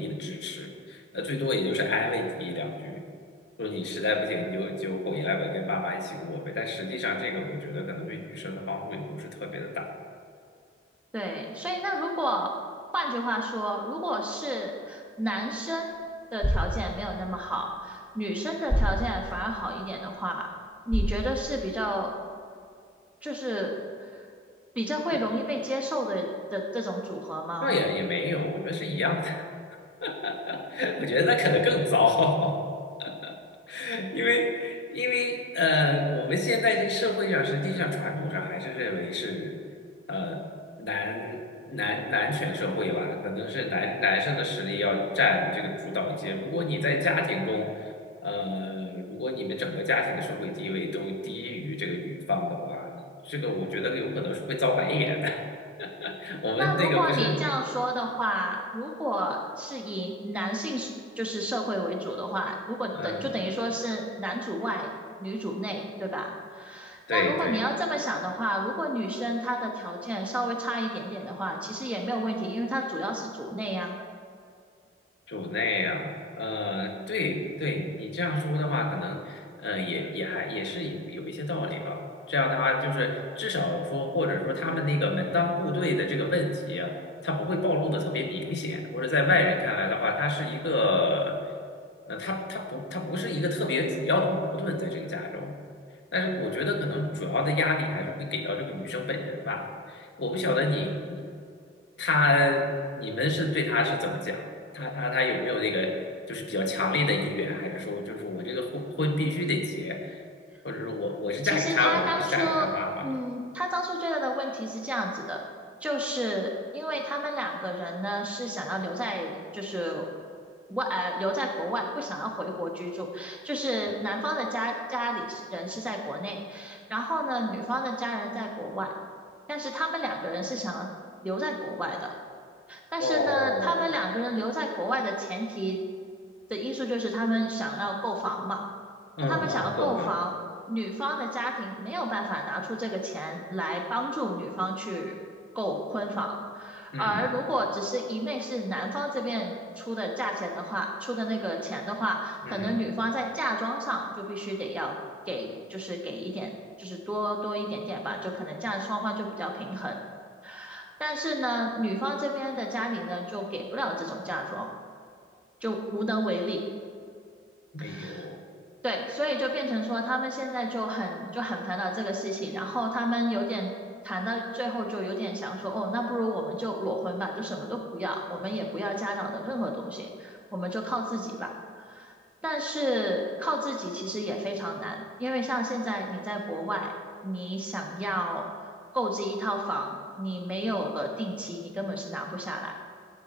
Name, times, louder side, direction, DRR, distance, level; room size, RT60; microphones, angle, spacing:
voice 1, 0.0-3.0 3.6-9.9 27.6-29.4 30.0-32.6 33.0-33.4 33.7-39.6 40.1-40.4 40.8-47.9 48.2-55.4 55.8-57.3 62.9-63.3 67.1-67.6 75.3-91.4 92.1-95.5 96.1-101.3 102.0-102.7 103.0-110.2 110.6-113.1 133.0-133.8 139.2-140.1 146.9-147.2 152.5-152.8 167.7-168.4, left 2 dB, 75° left, 4 dB, 1.2 m, -28 dB
voice 2, 11.1-12.5 12.9-16.0 16.3-20.5 20.9-22.1 23.2-23.7 24.0-24.2 24.7-27.7 56.6-64.9 65.2-73.9 111.4-112.7 113.0-115.4 115.8-120.1 120.7-128.9 129.5-130.9 131.2-132.1 132.7-135.8 136.5-138.6 139.2-140.3 140.7-145.1 145.5-155.0 155.3-160.0 160.4-164.7 165.6-166.6 167.8-168.3 168.8-173.7 174.0-182.1 182.4-186.9 187.2-188.5 188.9-192.7, equal, 10° right, 1 dB, 1.2 m, -31 dB
sound 1, 15.2-22.1, equal, 15° left, 2.3 m, -32 dB
16.5 x 6.8 x 4.3 m, 2.2 s
head